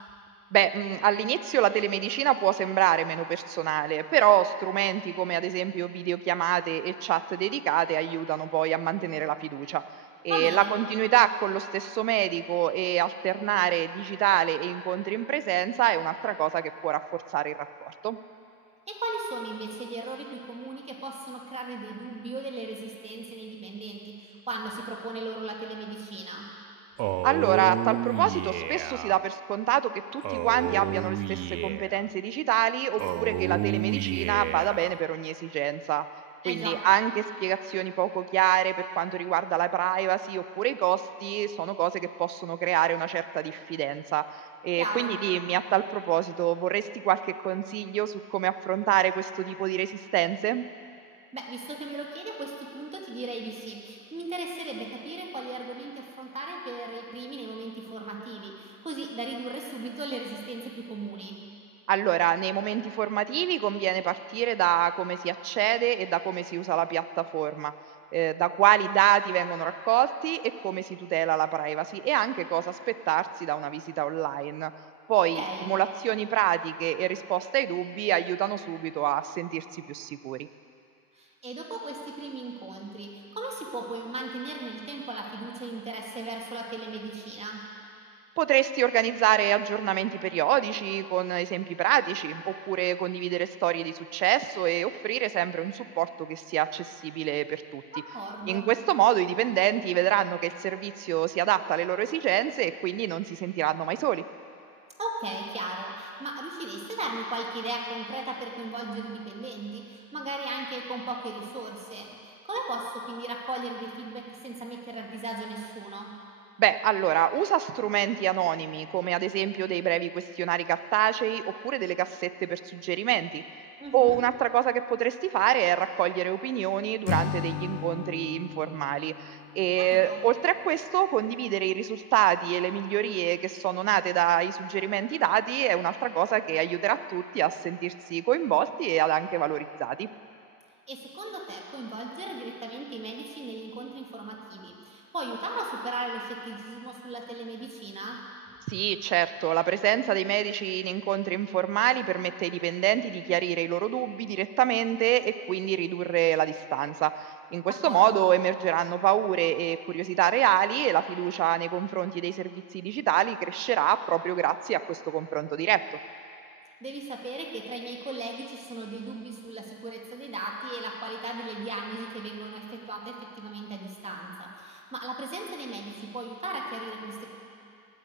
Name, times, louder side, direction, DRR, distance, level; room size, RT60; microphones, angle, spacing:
voice 1, 0.5-9.8 10.2-18.2 27.2-36.1 36.4-50.7 61.9-67.7 68.1-74.7 75.1-80.5 88.4-97.8 98.5-104.2 116.6-123.4 123.9-140.1 148.7-165.8, right 14 dB, 70° right, 15 dB, 0.8 m, -26 dB
voice 2, 10.3-10.8 18.9-26.5 36.4-36.8 44.8-45.2 51.3-61.4 75.2-75.7 81.1-87.6 97.9-98.7 105.0-116.1 123.8-124.2 129.8-130.2 140.9-148.2 157.7-158.2 166.8-177.3, right 2 dB, 15° right, 0 dB, 2.7 m, -36 dB
Male speech man speaking, 27.0-29.2 30.2-32.1 33.0-35.0, right 17 dB, 40° right, 0.4 m, -30 dB
Acoustic guitar / Strum, 127.1-130.3, left 12 dB, 70° left, 0.7 m, -35 dB
17.5 x 10.0 x 8.0 m, 2.6 s
hypercardioid pair, 90°, 47 cm